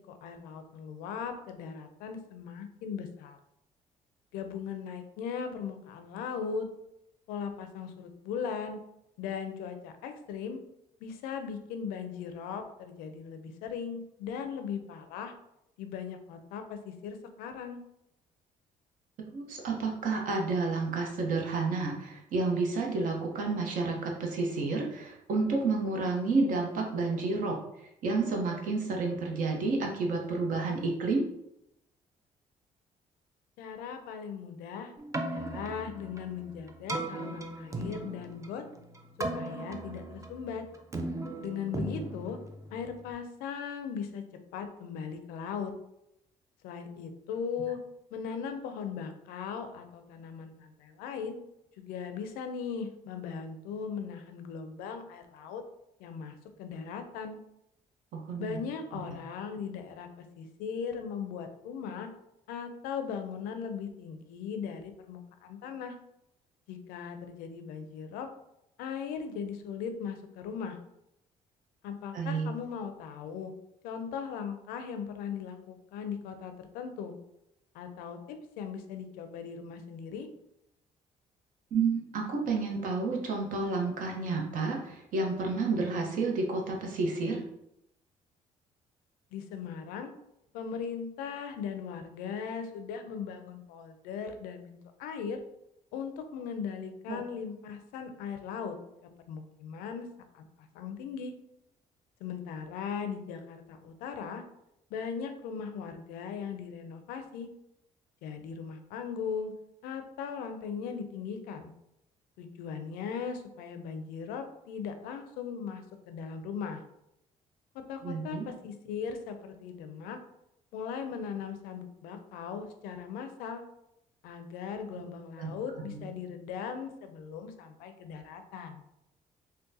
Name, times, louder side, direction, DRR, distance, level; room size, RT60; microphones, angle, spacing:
voice 1, 0.2-3.4 4.3-6.7 7.3-8.8 9.2-10.6 11.0-15.3 15.8-17.8 33.6-38.6 39.2-40.7 41.4-42.4 42.7-44.2 44.5-45.7 46.6-47.8 48.1-51.4 51.8-55.6 56.0-57.4 58.4-62.1 62.5-65.9 66.7-68.3 68.8-70.8 71.8-73.5 73.8-77.1 77.7-80.3 89.3-90.1 90.5-95.4 95.9-98.8 99.0-100.1 100.3-100.5 100.7-101.3 102.2-104.4 104.9-107.5 108.2-109.5 109.8-111.7 112.4-116.8 117.7-120.2 120.7-123.6 124.2-128.8, left 6 dB, 90° left, 7 dB, 0.4 m, -38 dB
voice 2, 19.2-27.6 28.0-31.2 58.1-58.6 58.9-59.0 72.1-72.5 81.7-87.4 97.1-97.2 118.0-118.4 125.4-125.5 125.8-126.0, right 3 dB, 70° right, 1 dB, 0.8 m, -30 dB
Keyboard (musical), 35.0-43.1, right 2 dB, 20° right, 0.5 m, -38 dB
3.7 x 2.2 x 2.6 m, 0.82 s
cardioid pair, 80°, 14 cm